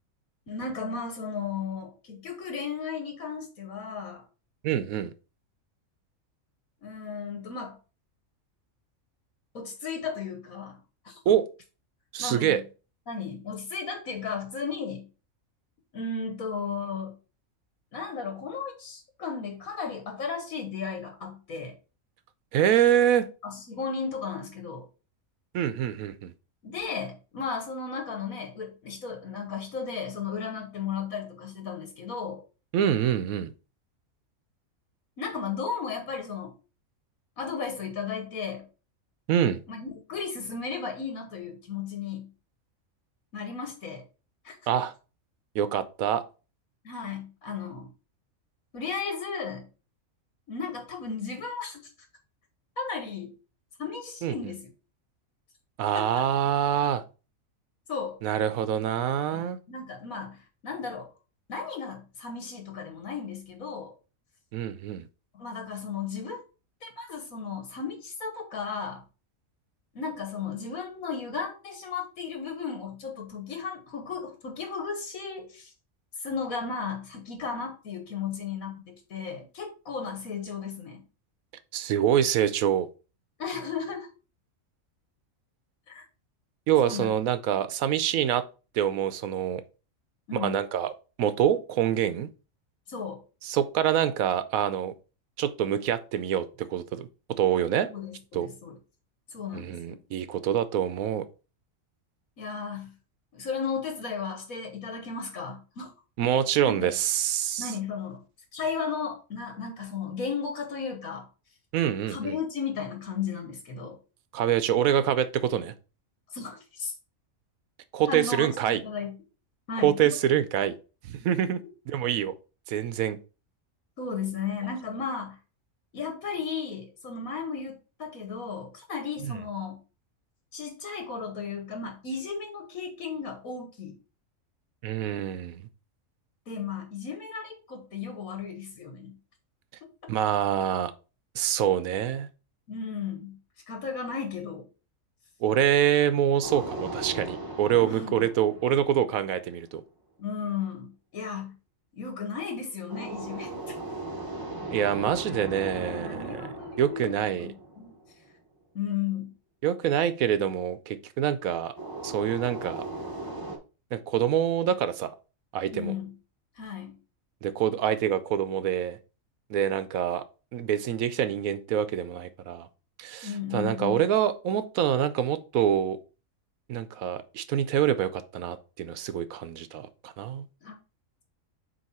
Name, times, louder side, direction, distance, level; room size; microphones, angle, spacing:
voice 1, 0.5-4.2 6.8-7.8 9.5-11.2 12.2-12.6 13.1-15.1 15.9-17.2 17.9-21.7 23.4-24.9 26.6-32.4 35.2-36.5 37.4-38.7 39.7-42.3 43.3-44.0 44.4-44.6 46.8-47.9 48.7-49.7 50.5-51.9 52.8-53.3 53.8-54.7 55.9-56.2 57.9-58.2 59.3-61.1 61.5-63.9 65.3-66.4 66.8-69.0 69.9-75.7 76.2-81.0 83.4-84.1 85.9-86.0 86.8-87.1 90.3-90.6 92.9-93.2 97.9-98.8 99.3-100.0 102.4-102.9 103.3-105.9 106.6-106.9 107.6-108.2 108.5-111.3 112.1-114.0 116.3-116.9 118.1-119.1 119.7-120.1 124.0-125.4 125.9-129.8 130.5-133.9 136.5-139.2 142.7-143.4 143.7-144.6 147.8-148.2 150.2-151.5 151.9-153.7 155.8-157.9 158.7-159.3 165.7-166.1 166.6-167.0 173.2-174.0 180.6-180.7, left 5 dB, 75° left, 1.6 m, -35 dB
voice 2, 4.6-5.1 11.3-11.5 12.1-12.6 22.5-23.3 25.5-26.3 32.7-33.5 39.3-39.6 44.7-44.9 45.5-46.2 54.2-54.4 55.8-57.0 58.2-59.6 64.5-65.1 81.7-82.9 86.7-88.4 88.7-89.6 90.3-90.9 91.2-92.3 93.4-94.9 95.4-97.1 97.4-97.9 98.3-98.5 99.5-101.2 106.2-107.7 111.7-112.4 114.3-115.7 117.9-118.8 119.8-120.8 121.1-121.6 121.9-122.3 122.7-123.2 129.2-129.3 134.8-135.6 140.1-140.9 141.3-142.3 145.4-149.8 154.7-156.5 156.8-157.5 159.6-161.7 162.0-162.8 163.9-165.1 165.5-165.9 167.4-169.0 169.5-170.2 170.5-172.7 173.0-176.0 176.7-180.5, right 10 dB, 85° right, 1.1 m, -26 dB
sound 1, 146.4-149.5 152.9-158.3 161.8-163.6, right 2 dB, 20° right, 0.9 m, -37 dB
7.7 x 3.0 x 4.2 m
omnidirectional pair, 1.4 m